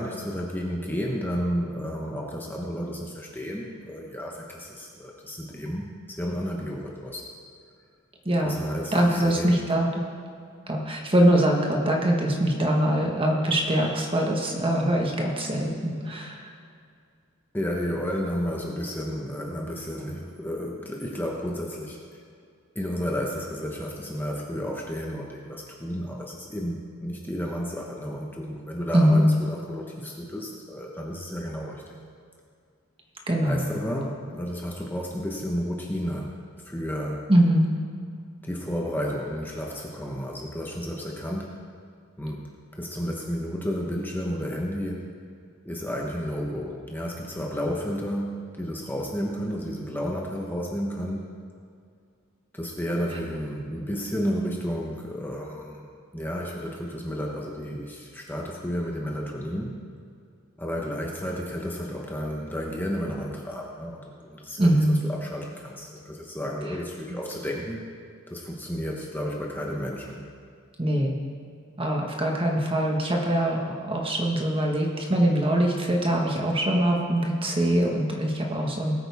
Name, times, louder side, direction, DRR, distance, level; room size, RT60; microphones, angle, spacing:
voice 1, 0.0-7.3 8.4-9.5 17.5-22.0 22.7-31.8 33.4-36.3 36.6-37.3 38.4-41.5 42.2-42.4 42.7-45.1 45.6-51.3 52.5-55.8 56.1-59.8 60.6-64.8 65.1-67.8 68.3-70.3, equal, 10° left, -2 dB, 1.1 m, -32 dB
voice 2, 8.2-8.6 8.9-10.0 10.7-16.5 28.9-29.3 33.3-33.7 37.3-37.7 64.6-65.0 70.8-71.1 71.8-79.0, right 1 dB, 25° right, 0 dB, 1.5 m, -23 dB
19.5 x 8.9 x 3.6 m, 2.3 s
head